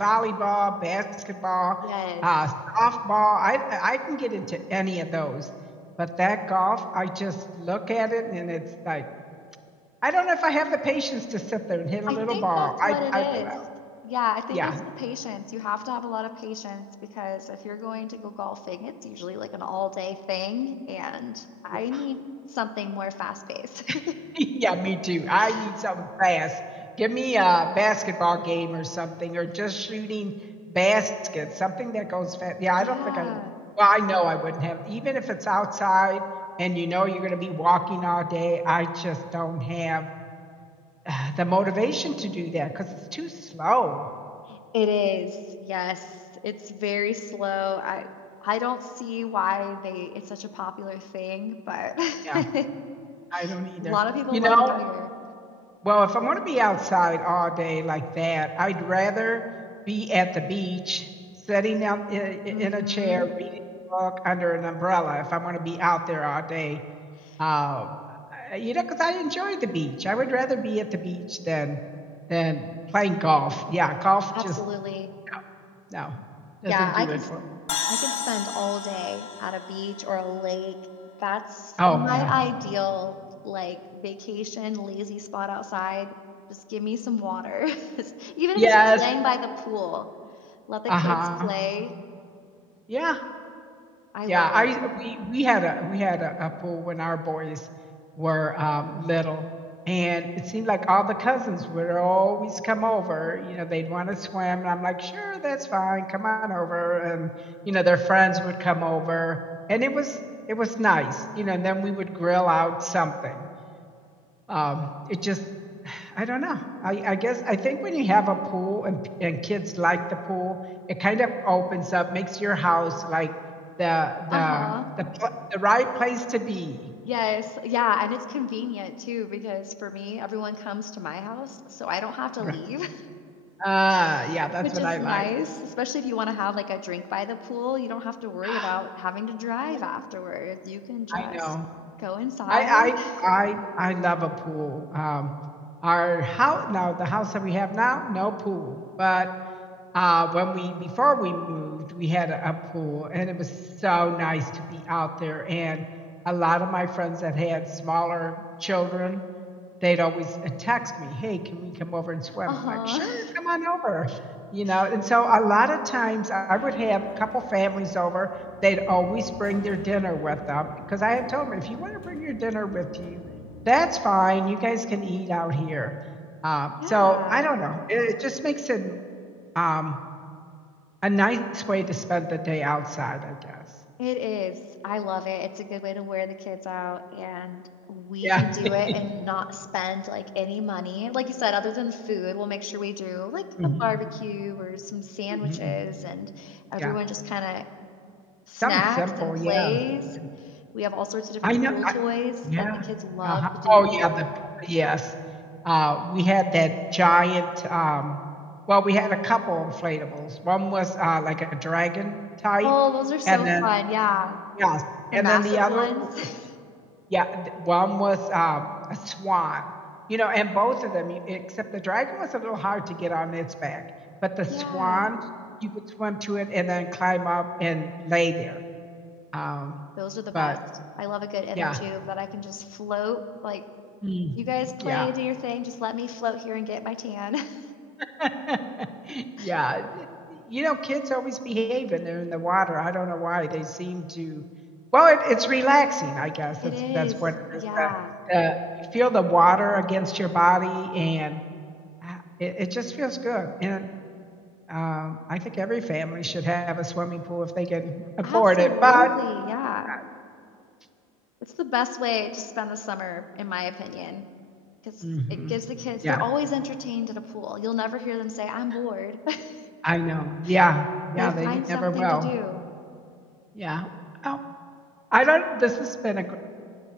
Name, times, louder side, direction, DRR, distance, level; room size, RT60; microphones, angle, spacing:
voice 1, 0.0-1.8 2.2-5.5 6.0-9.0 10.0-13.6 14.5-14.8 21.9-22.0 23.9-24.0 24.4-26.6 27.0-30.3 30.7-33.4 33.8-36.2 36.6-40.1 41.1-42.9 43.1-44.1 52.3-52.4 53.3-54.0 54.3-54.8 55.8-59.4 59.9-61.1 61.5-63.6 63.9-66.8 67.4-67.9 68.3-71.8 72.3-74.6 75.3-75.4 75.9-76.2 76.6-77.2 81.8-82.3 88.6-89.0 90.9-91.5 92.9-93.2 94.3-97.6 98.2-99.4 99.9-107.3 107.7-109.4 109.7-110.2 110.5-113.4 114.5-115.4 115.8-120.6 120.9-123.3 123.8-126.9 132.4-132.5 133.6-135.3 138.4-138.7 139.7-139.9 141.1-141.7 142.5-142.9 143.2-145.3 145.8-149.3 149.9-153.5 153.8-155.8 156.2-159.2 159.8-164.2 164.5-168.3 168.6-173.2 173.7-175.9 176.4-179.0 179.5-180.0 181.0-183.7 188.2-188.4 193.6-194.0 195.3-195.8 196.8-197.0 198.6-199.8 201.4-201.9 202.4-202.8 203.2-204.3 204.6-205.1 205.6-208.2 208.7-212.2 212.4-212.7 213.3-213.6 214.6-214.8 215.1-215.9 217.1-219.6 220.1-221.4 221.7-223.8 224.2-225.2 225.6-225.7 226.0-228.6 229.3-229.8 230.3-230.6 231.6-231.8 234.0-234.4 234.8-235.1 238.2-244.4 244.9-247.9 248.3-248.6 248.9-251.4 252.0-253.8 254.7-259.1 259.9-260.0 265.0-265.6 266.0-266.2 269.8-270.9 271.1-272.3 273.5-273.9 274.2-274.4 275.1-276.4, right 1 dB, 5° right, 8 dB, 0.7 m, -25 dB
voice 2, 1.8-2.3 12.1-13.5 14.0-16.9 17.1-22.2 22.5-24.0 25.4-25.6 32.8-33.5 44.5-48.1 48.4-52.7 53.3-55.1 62.5-63.3 67.2-67.4 74.3-75.1 76.6-77.3 77.9-80.8 81.2-83.2 83.4-86.1 86.5-88.7 89.0-90.1 90.7-92.0 94.1-94.7 124.3-124.9 127.0-133.0 133.9-141.4 142.0-143.1 162.5-163.3 164.7-164.8 176.8-177.5 184.0-184.6 184.8-187.6 187.9-197.6 198.5-200.0 200.4-200.5 200.7-204.0 212.6-214.4 215.1-216.5 224.5-225.1 230.0-230.6 231.0-233.6 234.4-237.6 239.4-239.5 246.6-247.2 247.5-248.1 258.2-260.0 261.6-264.3 264.8-264.9 265.3-269.6 270.4-270.6 271.2-272.6, left 10 dB, 85° left, 13 dB, 0.5 m, -29 dB
sound 1, 77.7-81.2, left 8 dB, 35° left, 0.7 m, -32 dB
sound 2, 166.5-174.0, left 4 dB, 55° left, 1.0 m, -43 dB
9.5 x 7.3 x 6.4 m, 2.4 s
hypercardioid pair, 90°, 17 cm